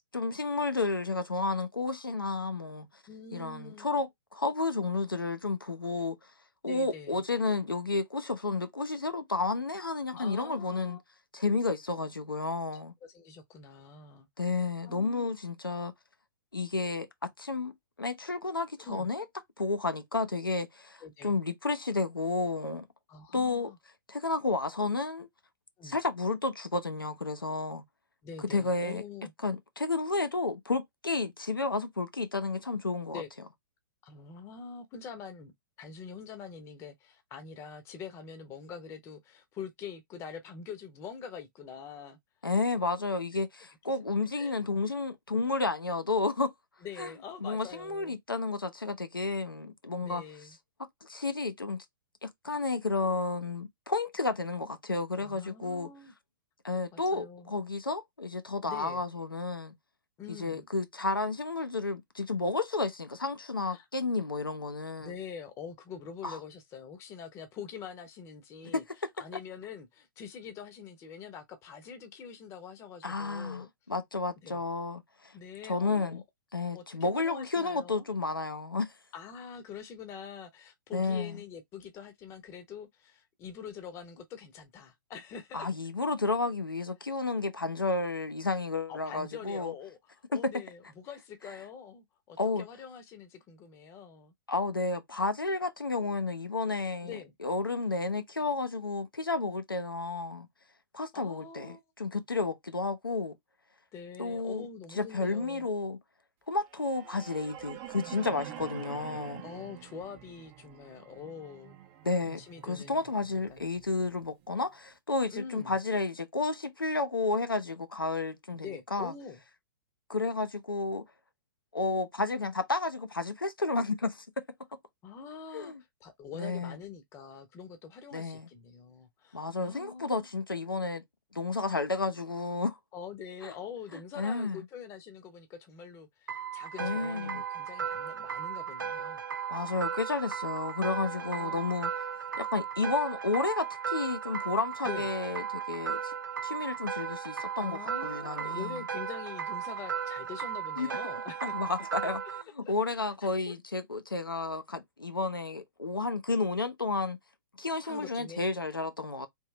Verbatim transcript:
좀 식물들 제가 좋아하는 꽃이나 뭐 이런 음. 초록 허브 종류들을 좀 보고 '어 네네. 어제는 여기에 꽃이 없었는데 꽃이 새로 나왔네.' 하는 약간 이런 걸 보는 아. 재미가 있어 가지고요. 재미가 생기셨구나. 네. 아. 너무 진짜 이게 아침에 출근하기 음. 전에 딱 보고 가니까 되게 네네. 좀 리프레시 되고 또 아. 퇴근하고 와서는 음. 살짝 물을 또 주거든요. 그래서 그 네네. 되게 어. 약간 퇴근 후에도 볼 게 집에 와서 볼 게 있다는 게 참 좋은 것 네. 같아요. 아 혼자만 단순히 혼자만 있는 게 아니라 집에 가면은 뭔가 그래도 볼 게 있고 나를 반겨줄 무언가가 있구나. 예 맞아요. 이게 그렇게 꼭 느끼시는구나. 움직이는 동식 동물이 아니어도 네. 아 뭔가 식물이 맞아요. 있다는 거 자체가 되게 뭔가 네. 확실히 좀 약간의 그런 포인트가 되는 것 같아요. 그래 가지고 아. 예 또 맞아요. 거기서 이제 더 네. 나아가서는 이제 음. 그 자란 식물들을 직접 먹을 수가 있으니까 상추나 깻잎 뭐 이런 거는. 네. 어 그거 물어보려고 아. 하셨어요. 혹시나 그냥 보기만 하시는지 아니면은 드시기도 하시는지. 왜냐면 아까 바질도 키우신다고 하셔 가지고 아 맞죠, 네. 맞죠. 네. 저는 어 예 지 어떻게 먹으려고 키우는 것도 활용하시나요? 좀 많아요. 아 그러시구나. 네. 보기에는 예쁘기도 하지만 그래도 입으로 들어가는 것도 괜찮다. 아 입으로 들어가기 위해서 키우는 게 반절 어 이상이라 반절이에요. 가지고 어 어 네. 네. 뭐가 있을까요? 어떻게 어우 활용하시는지 궁금해요. 아우 네. 바질 같은 경우에는 이번에 네. 여름 내내 키워 가지고 피자 먹을 때나 파스타 먹을 때 아. 좀 곁들여 먹기도 하고 네. 또 어우 너무 진짜 좋네요. 별미로 토마토 바질 에이드 그거 진짜 맛있거든요. 어 조합이 정말 어 네. 군침이 그래서 토마토 도는 바질 맛일까요? 에이드를 먹거나 또 이제 좀 음. 바질에 이제 꽃이 피려고 해 가지고 가을쯤 네. 되니까 오. 그래 가지고 어 바질 그냥 다 따 가지고 바질 페스토를 만들었어요. 아 바 워낙에 네. 많으니까 그런 것도 활용할 수 네. 있겠네요. 맞아요. 아. 생각보다 진짜 이번에 농사가 잘 돼 가지고 어 네. 어우 농사라고 예. 표현하시는 거 보니까 정말로 작은 예. 정원이고 굉장히 많네 많은가 보네요. 맞아요. 꽤 잘 됐어요. 그래 가지고 아. 너무 약간 이번 올해가 특히 좀 네. 보람차게 되게 취 취미를 좀 즐길 수 있었던 것 같고 아 유난히. 올해 굉장히 농사가 잘 되셨나 보네요. 맞아요. 올해가 거의 제고 제가 갓 이번에 오 한 근 오 년 동안 키운 한 식물 것 중에 중에 제일 잘 자랐던 것 같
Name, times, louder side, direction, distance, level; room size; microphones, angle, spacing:
voice 1, 0.1-2.9 3.3-6.2 6.6-11.0 11.3-12.9 14.4-15.9 16.5-17.1 17.4-19.2 19.6-22.9 23.3-23.7 24.1-25.3 25.8-27.8 28.4-29.0 29.4-33.2 42.4-46.5 47.0-47.1 47.4-50.2 51.0-51.8 52.2-55.9 56.6-59.7 60.3-65.1 66.2-66.4 68.7-68.8 73.0-75.3 75.6-76.2 76.5-78.9 80.9-81.4 85.5-89.7 90.3-90.5 92.4-92.7 94.5-100.5 100.9-103.4 104.2-104.7 104.9-106.0 106.5-109.4 112.0-119.1 120.1-121.0 121.7-124.4 125.5-125.8 126.3-126.8 128.1-128.5 129.3-131.0 131.3-132.8 133.4-133.5 134.2-134.6 136.8-137.4 139.5-141.9 142.4-146.1 146.4-148.8 150.8-150.9 151.4-157.2 157.6-159.3, left 3 dB, 80° left, 0.8 m, -31 dB
voice 2, 3.1-3.9 6.7-7.2 10.1-11.0 13.0-14.3 14.9-15.3 18.8-19.1 21.0-21.4 23.1-23.8 25.8-26.0 28.2-29.3 33.1-33.3 34.0-35.5 35.8-42.2 44.3-44.5 46.8-48.2 50.0-50.6 55.2-56.1 56.9-57.5 58.7-59.0 60.2-60.6 63.7-63.9 65.0-68.8 69.2-73.7 74.4-74.6 75.3-76.2 76.7-78.1 79.1-85.7 88.9-94.3 97.0-97.3 101.1-101.8 103.9-105.7 109.4-111.8 112.3-113.0 113.5-113.6 115.3-115.8 118.6-119.4 125.0-125.7 126.0-130.3 132.9-139.2 141.2-141.7 144.8-145.1 147.6-151.6 152.6-152.7 153.5-153.6 157.8-158.4, left 6 dB, 25° left, 0.8 m, -45 dB
sound 1, 106.6-114.7, right 12 dB, 35° right, 0.7 m, -47 dB
sound 2, 136.3-152.4, right 7 dB, 70° right, 0.4 m, -36 dB
3.6 x 2.7 x 3.2 m
figure-of-eight pair, 110°, 11 cm